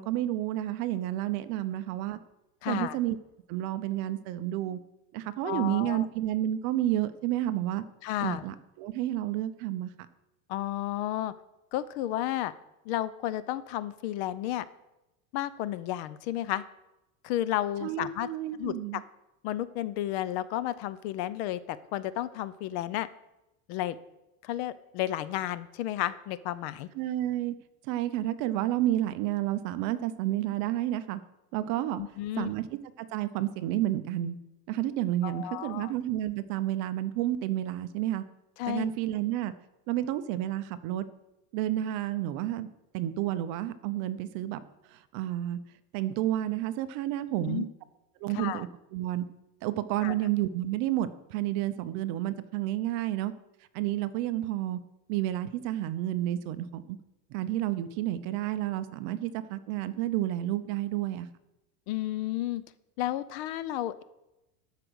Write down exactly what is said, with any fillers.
ก็ไม่รู้นะคะ ถ้าอย่างงั้นแล้วแนะนำนะคะว่า คควร่ที่จะะ มีสำรองเป็นงานเสริมดูนะคะ เพราะวอ่า๋เดี๋ยวนี้งาน อ Freelance มันก็มีเยอะใช่ไหมคะ แบบว่าค่หลากะ หลายให้เราเลือกทำอะค่ะ อ๋อ ก็คือว่าเราควรจะต้องทำ Freelance เนี่ยมากกว่า หนึ่ง อย่างใช่ไหมคะ? คือเราใช่ สามารถที่จะหลุดจาๆ กมนุษย์เงินเดือน แล้วก็มาทำ Freelance เลย แต่ควรจะต้องทำ Freelance น่ะ หลาย เขาเรียกหลาย ๆ งานใช่ไหมคะ? ในความหมาย ใช่ ใช่ค่ะ ถ้าเกิดว่าเรามีหลายงาน เราสามารถจัดสรรเวลาได้น่ะค่ะ แล้วก็อืสามารถม ที่จะกระจายความเสี่ยงได้เหมือนกันนะคะ ถ้าอย่าง อ๋อย่างถ้าเกิดว่าเราอ ทำงานประจำเวลามันทุ่มเต็มเวลาใช่ไหมคะ ใชแต่งาน ่ Freelance น่ะ เราไม่ต้องเสียเวลาขับรถ เดินทาง หรือว่าแต่งตัว หรือว่าเอาเงินไปซื้อแบบ อ่า แต่งตัวนะคะ เสื้อผ้าหน้าผม อืม คลงทุ่นกับอุะ ปกรณ์ แต่อุปกรคณ์่มันยัะ งอยู่ มันไม่ได้หมดภายในเดือน สอง เดือน หรือว่ามันจะพังง่าย ๆ เนาะ อันนี้เราก็ยังพอมีเวลาที่จะหาเงินในส่วนของการที่เราอยู่ที่ไหนก็ได้ แล้วเราสามารถที่จะพักงานเพื่อดูแลลูกได้ด้วยอะค่ะ อืม แล้วถ้าเรา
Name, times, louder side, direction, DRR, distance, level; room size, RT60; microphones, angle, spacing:
voice 1, 0.0-2.2 2.7-3.2 3.5-4.8 5.1-7.8 8.2-9.9 17.8-19.0 26.9-27.5 27.8-31.2 31.5-32.0 32.3-34.3 34.7-38.2 38.7-39.5 39.9-41.0 41.5-42.7 42.9-44.6 44.9-45.6 45.9-47.7 48.2-49.3 49.6-53.3 53.7-54.8 55.1-57.0 57.3-61.3, right 13 dB, 45° right, 12 dB, 0.6 m, -30 dB
voice 2, 2.6-3.0 5.4-6.1 8.0-8.4 10.5-11.3 11.7-12.5 12.9-14.6 15.3-16.6 17.2-18.3 18.6-18.7 19.4-23.1 23.7-24.0 24.4-26.9 32.0-32.5 35.2-35.9 38.6-38.9 47.4-47.7 48.3-48.6 50.0-50.2 61.9-62.6 63.0-64.0, left 13 dB, 50° left, 16 dB, 0.5 m, -32 dB
13.0 x 5.0 x 6.2 m, 0.94 s
supercardioid pair, 150°, 44 cm